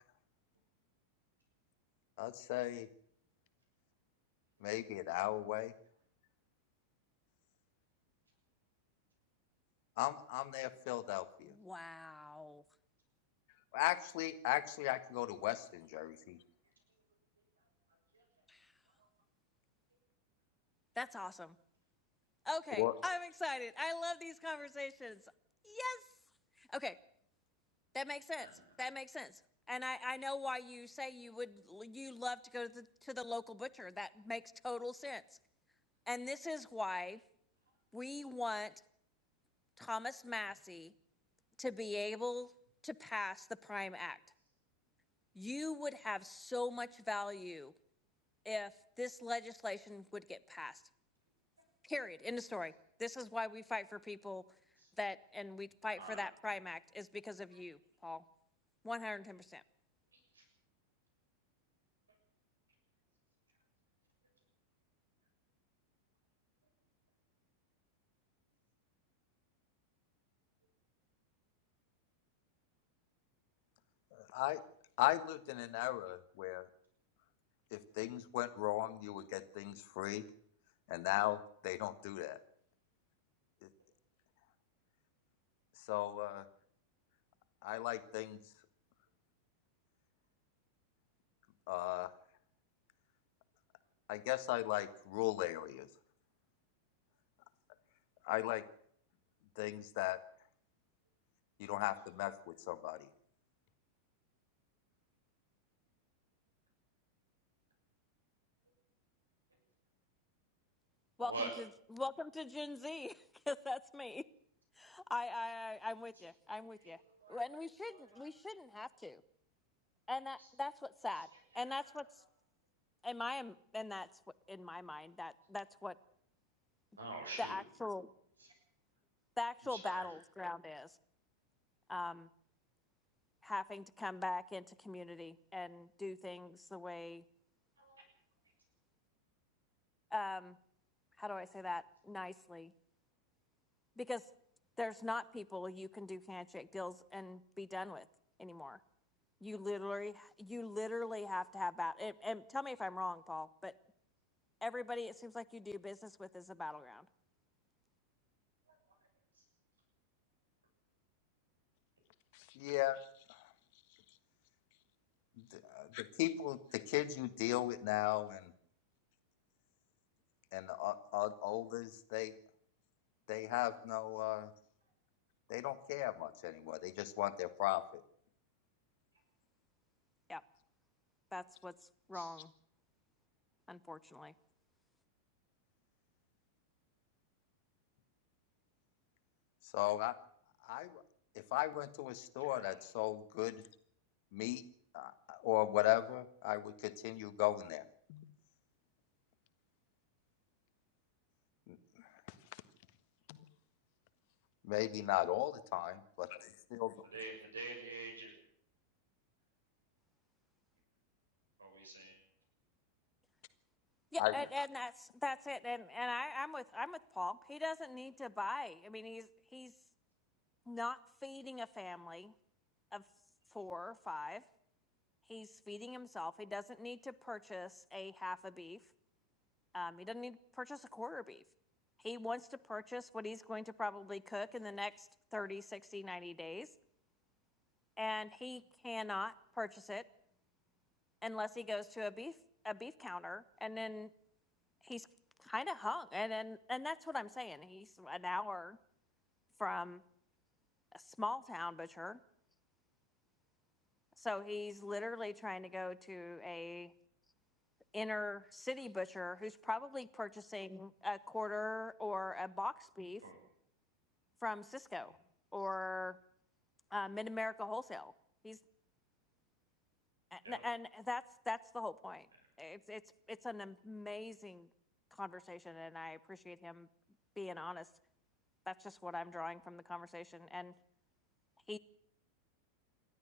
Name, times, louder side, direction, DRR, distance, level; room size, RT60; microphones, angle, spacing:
voice 1, 2.2-2.9 4.6-5.7 10.0-11.5 13.7-16.4 22.8-22.9 74.1-74.6 75.0-76.7 77.7-80.2 80.9-82.4 83.6-83.7 85.8-86.4 87.6-88.4 91.7-92.1 94.1-95.9 98.2-98.6 99.6-100.2 101.6-103.1 162.3-163.5 165.4-168.5 170.5-172.3 173.3-174.5 175.5-178.0 189.7-190.2 190.6-191.0 191.3-193.6 194.3-194.6 194.9-197.8 198.1-198.2 201.7-201.8 202.5-202.6 203.3-203.4 204.6-206.9 214.2-214.3, left 18 dB, 50° left, 13 dB, 1.5 m, -37 dB
voice 2, 11.4-12.6 18.5-18.7 21.0-21.6 22.4-25.2 25.6-26.0 26.6-27.0 27.9-28.5 28.8-29.4 29.7-35.2 36.1-37.2 37.9-38.7 39.8-40.9 41.6-42.5 42.8-44.2 45.3-47.7 48.4-50.8 51.8-52.7 53.0-54.4 55.0-58.2 58.8-59.6 111.2-111.7 111.9-114.2 114.8-117.0 117.3-119.2 120.1-121.3 121.5-122.1 123.0-124.1 124.5-125.9 127.4-128.1 129.4-130.9 131.9-132.3 133.4-137.2 140.1-140.6 141.2-142.7 144.0-144.2 144.8-148.1 148.4-148.8 149.4-153.7 154.6-157.1 180.3-180.4 181.3-181.7 182.1-182.5 183.7-184.3 214.1-219.7 220.7-222.3 222.9-223.0 223.5-224.4 225.3-228.8 229.7-231.4 232.0-236.7 238.0-240.0 241.2-242.3 242.6-244.1 244.8-245.1 245.4-248.8 249.6-250.0 250.9-252.2 254.2-256.9 257.9-263.2 264.4-265.1 265.5-266.2 266.9-268.1 268.4-268.6 270.3-272.3 272.6-273.0 273.3-274.7 275.2-276.9 277.4-277.9 278.7-280.7 281.7-281.8, left 2 dB, 5° left, 15 dB, 1.0 m, -42 dB
voice 3, 60.1-60.4 111.2-111.5 117.1-117.4 117.9-118.3 120.4-120.5 121.5-121.9 127.0-127.6 128.4-128.5 129.7-130.1 137.8-138.0 158.7-158.8 182.1-182.3 192.5-192.8 207.1-208.3 211.6-212.2 263.2-263.4 270.4-270.6, right 2 dB, 75° right, 4 dB, 6.9 m, -46 dB
27.5 x 13.0 x 7.9 m, 0.67 s
figure-of-eight pair, 90°, 0 cm